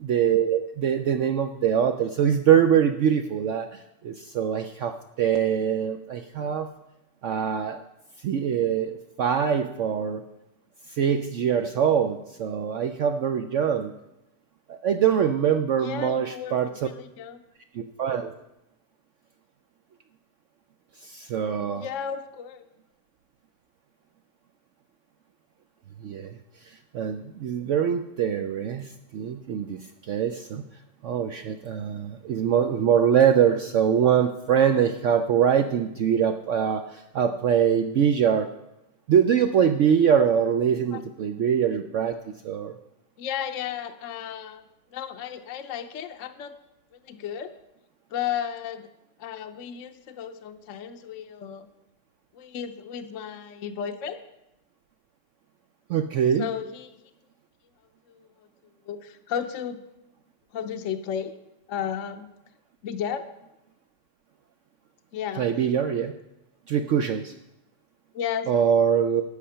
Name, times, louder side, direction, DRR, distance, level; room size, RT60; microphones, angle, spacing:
voice 1, 0.0-6.7 7.2-7.8 8.2-10.2 10.9-13.9 14.7-16.7 17.7-18.3 21.0-21.8 26.0-30.6 31.0-38.5 39.1-42.1 42.4-42.7 55.9-56.5 65.4-66.1 66.7-67.3 68.5-69.2, right 8 dB, 80° right, 7 dB, 0.6 m, -23 dB
voice 2, 15.7-17.4 21.7-22.7 40.9-41.0 43.2-44.6 44.9-46.5 46.9-47.5 48.1-48.9 49.2-51.7 52.3-54.2 56.4-57.0 58.1-58.5 58.8-59.8 60.5-61.3 61.7-62.3 62.8-63.2 65.1-65.4 68.1-68.6, left 8 dB, 60° left, 7 dB, 0.9 m, -33 dB
9.6 x 8.4 x 5.6 m, 0.91 s
omnidirectional pair, 1.8 m